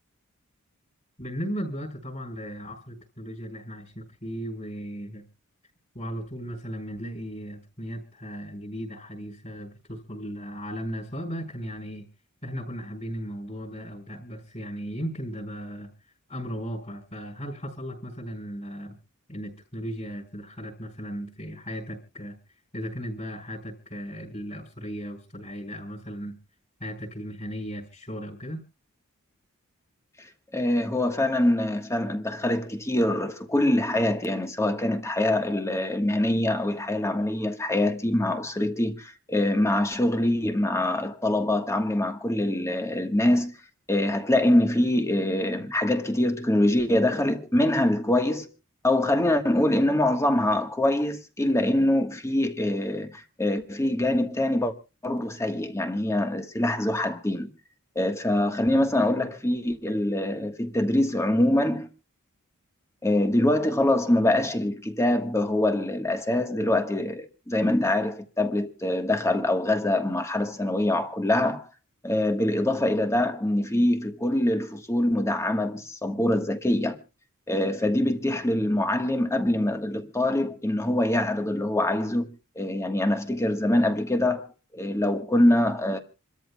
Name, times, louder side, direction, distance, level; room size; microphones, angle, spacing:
voice 1, 1.2-5.2 5.9-12.1 12.4-15.9 16.3-19.0 19.3-22.4 22.7-26.4 26.8-28.6, equal, 30° left, 5.2 m, -36 dB
voice 2, 30.5-43.5 43.9-48.5 48.8-54.7 55.0-57.5 57.9-61.9 63.0-71.7 72.0-77.0 77.5-82.3 82.5-84.5 84.7-86.0, left 1 dB, 15° left, 1.4 m, -24 dB
28.0 x 13.5 x 2.3 m
head